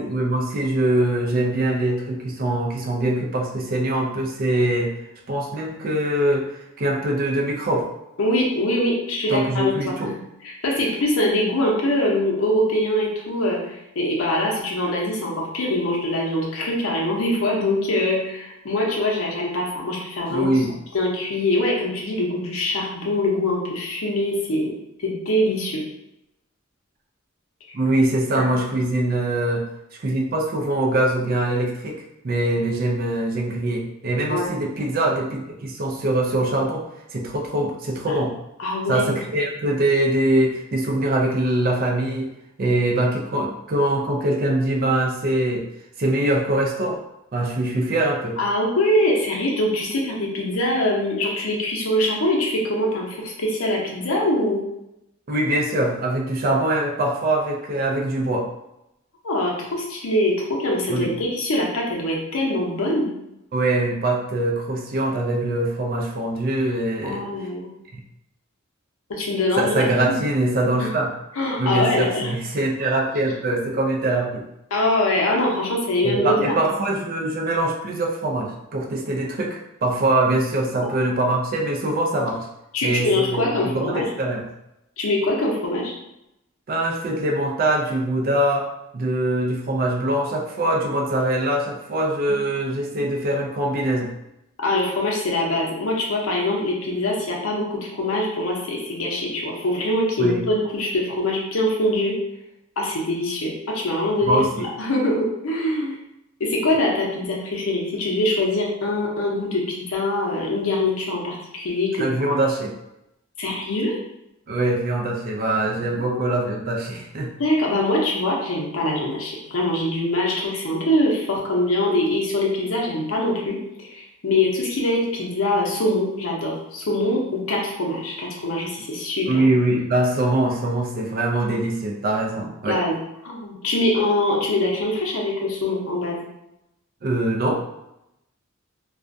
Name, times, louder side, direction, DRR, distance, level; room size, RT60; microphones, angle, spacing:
voice 1, 0.0-4.9 5.3-7.8 9.3-10.1 20.3-20.7 27.7-29.7 30.0-38.4 38.9-42.3 42.6-45.7 46.0-47.0 47.3-48.4 55.3-58.5 60.9-61.1 63.5-67.2 69.6-71.1 71.6-74.4 76.0-82.5 82.8-84.5 86.7-94.1 100.2-100.4 104.2-104.7 112.0-112.7 114.5-117.3 129.2-132.8 137.0-137.5, right 1 dB, 45° right, -1 dB, 0.4 m, -23 dB
voice 2, 8.2-10.2 10.4-20.7 20.9-24.7 25.0-25.8 28.4-28.5 32.5-32.6 34.3-34.5 38.1-38.2 38.6-39.1 48.4-54.6 59.2-63.1 67.0-67.7 69.1-69.9 70.8-70.9 71.4-72.3 72.8-72.9 74.7-76.5 80.8-80.9 82.7-84.1 85.0-85.9 92.3-92.4 92.9-93.1 94.6-102.1 102.8-106.0 106.4-112.2 113.4-114.0 115.9-116.2 117.4-129.5 132.4-132.9 133.2-136.2, left 1 dB, 85° left, -2 dB, 0.6 m, -23 dB
2.3 x 2.1 x 2.5 m, 0.86 s
head